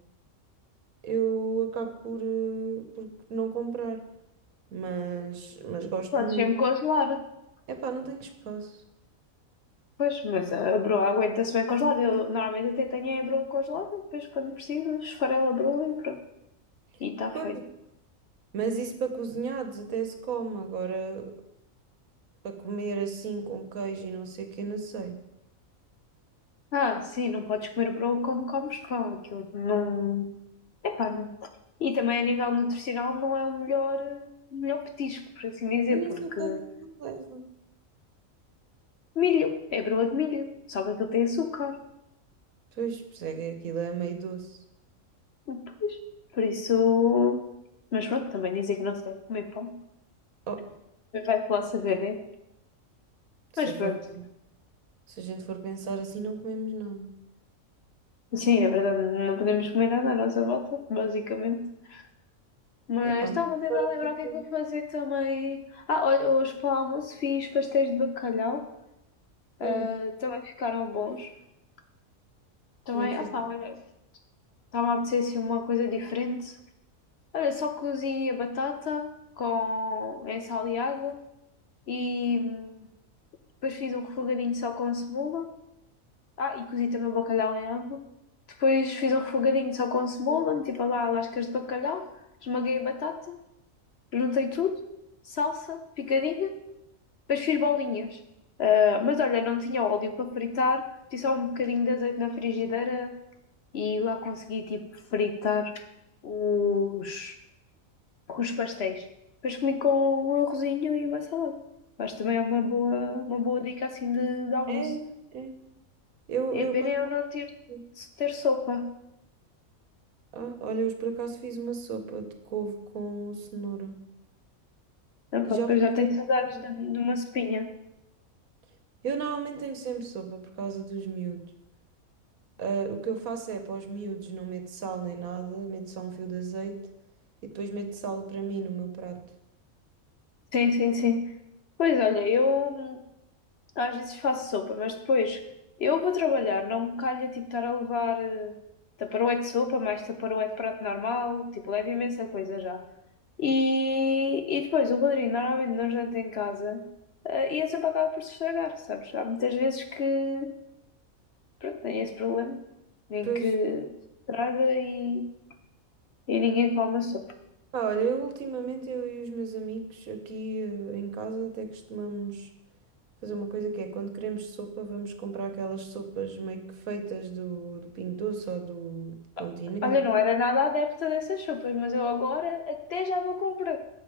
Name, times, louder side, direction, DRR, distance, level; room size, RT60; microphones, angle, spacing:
voice 1, 1.0-4.0 4.7-6.5 7.7-8.8 17.3-17.6 18.5-21.4 22.4-25.2 35.9-36.7 37.0-37.5 42.8-44.6 50.5-50.6 53.7-54.2 55.1-57.1 63.0-63.3 63.7-63.9 64.2-64.4 69.6-69.9 72.9-73.5 114.7-115.5 116.3-116.9 117.7-117.8 120.3-123.9 125.4-125.7 126.0-126.1 129.0-131.4 132.6-136.8 137.4-139.2 163.2-163.4 167.7-172.5 173.2-180.0, right 5 dB, 80° right, 6 dB, 1.4 m, -33 dB
voice 2, 6.1-7.2 10.0-16.2 17.0-17.6 26.7-30.3 30.8-31.5 31.8-36.6 39.2-41.8 45.5-46.0 46.3-47.4 47.9-49.7 51.1-52.2 53.6-54.0 58.3-61.6 61.9-62.0 62.9-68.6 69.6-71.3 72.9-73.8 74.7-76.5 77.3-79.1 79.4-81.2 81.9-82.7 83.6-85.5 86.4-88.0 88.6-92.1 92.4-93.4 94.1-94.8 95.3-96.6 97.3-98.2 98.6-100.8 101.1-103.1 103.7-104.9 105.1-105.8 106.2-107.3 108.3-109.0 109.4-111.6 112.0-114.9 116.5-117.5 118.0-118.8 125.3-127.7 140.5-141.2 141.8-143.0 143.8-145.4 145.8-148.5 149.0-152.8 153.4-156.8 157.2-160.5 161.6-162.6 163.1-163.9 164.3-165.3 166.3-167.3 179.4-179.5 179.8-183.8, left 5 dB, 55° left, 7 dB, 0.8 m, -27 dB
7.5 x 7.0 x 4.8 m, 0.86 s
omnidirectional pair, 1.5 m